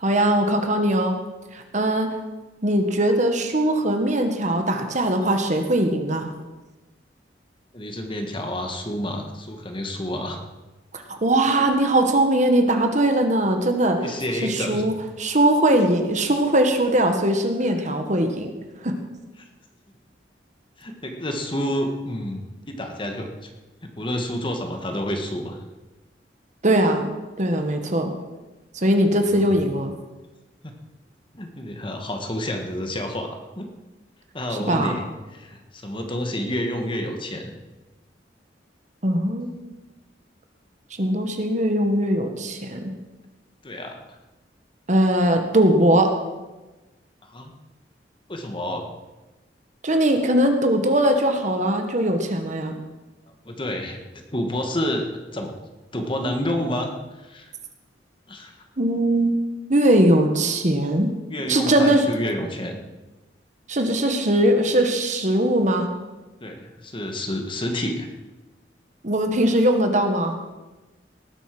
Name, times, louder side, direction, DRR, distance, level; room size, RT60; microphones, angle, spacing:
voice 1, 0.0-1.2 1.5-2.1 2.6-6.3 10.9-14.0 14.4-14.9 15.2-18.5 18.8-19.0 26.6-27.1 27.4-28.1 28.7-29.9 34.7-34.9 39.0-39.5 41.0-42.9 44.9-46.1 49.8-52.7 58.8-59.3 59.7-61.1 61.5-62.0 63.7-65.9 69.0-70.4, right 1 dB, 45° right, 5 dB, 1.5 m, -20 dB
voice 2, 7.7-10.4 14.0-14.8 20.8-23.5 23.8-25.6 29.3-29.6 30.6-30.7 31.3-33.7 34.3-37.5 43.6-44.2 47.2-47.5 48.3-48.9 53.5-54.0 54.3-55.5 55.9-57.5 58.3-58.6 61.3-62.8 66.4-68.1, left 1 dB, 30° left, 4 dB, 1.7 m, -29 dB
18.5 x 8.3 x 6.1 m, 1.1 s
head